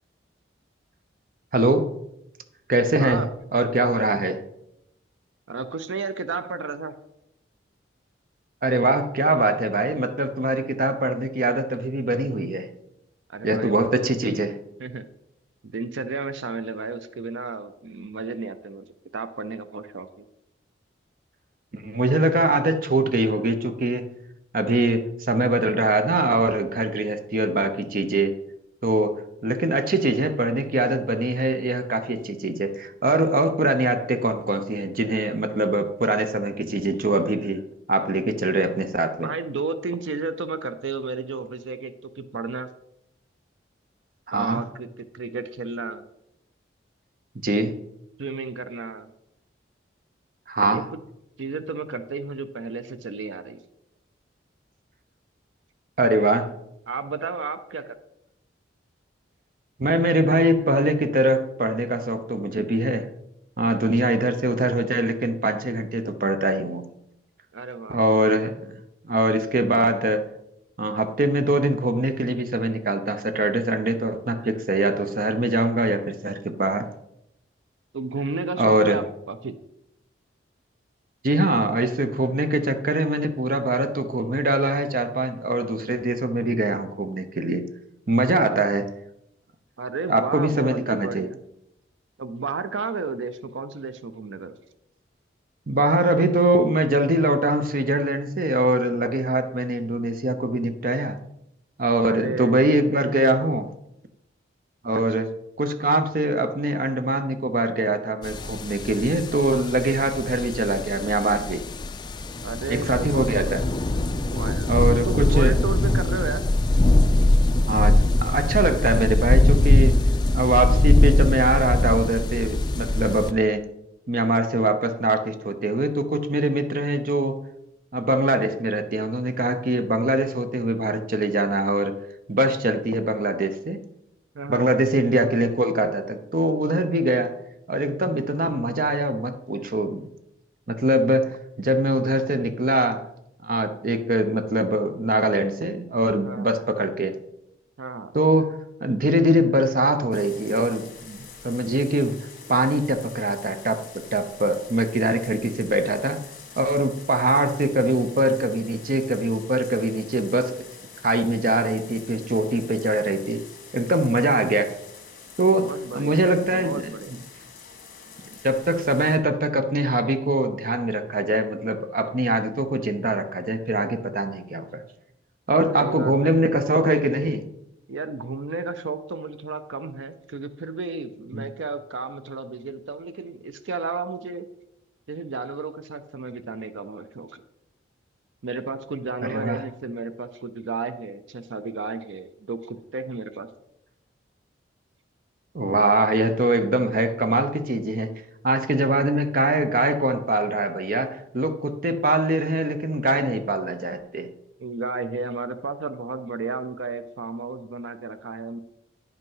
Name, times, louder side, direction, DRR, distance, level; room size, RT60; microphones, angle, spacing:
voice 1, 1.5-1.9 2.7-3.2 3.5-4.4 8.6-12.7 13.4-14.6 21.7-24.1 24.5-28.4 28.8-37.6 37.9-39.3 44.3-44.6 47.4-47.8 50.5-50.8 56.0-56.5 59.8-63.1 63.6-66.9 67.9-68.7 69.0-70.3 70.8-76.9 78.6-79.0 81.2-87.7 88.1-88.8 90.1-91.3 95.7-101.2 101.8-103.7 104.8-105.3 105.6-111.6 112.7-113.6 114.7-115.6 117.7-120.0 120.3-123.6 124.1-127.4 127.9-132.0 132.3-133.8 134.5-137.3 137.7-140.1 140.7-143.0 143.4-147.2 148.1-151.2 151.4-152.2 152.5-156.2 156.6-160.5 161.0-163.4 163.7-164.7 165.4-166.9 168.4-174.8 175.5-177.4 181.3-181.4 189.2-189.6 195.5-198.1 198.4-204.3, right 1 dB, 45° right, 9 dB, 0.7 m, -23 dB
voice 2, 5.5-6.9 13.3-14.2 14.8-15.1 15.7-18.9 19.1-20.2 39.2-42.7 44.3-44.9 45.1-46.0 48.2-49.1 50.7-51.0 51.4-53.6 56.9-58.0 64.0-64.1 67.5-68.1 77.9-79.5 88.5-88.7 89.8-91.4 92.2-94.5 102.0-102.6 104.9-105.0 112.4-113.6 114.2-116.4 134.3-134.9 146.2-146.5 147.8-148.1 165.5-167.1 175.8-176.5 177.9-184.5 185.1-187.4 188.4-193.5 204.6-208.6, right 4 dB, 90° right, 13 dB, 0.5 m, -32 dB
sound 1, 108.2-123.3, left 1 dB, 25° left, 0.4 m, -21 dB
sound 2, 150.1-169.2, left 6 dB, 45° left, 1.7 m, -45 dB
10.5 x 5.5 x 5.5 m, 0.82 s
head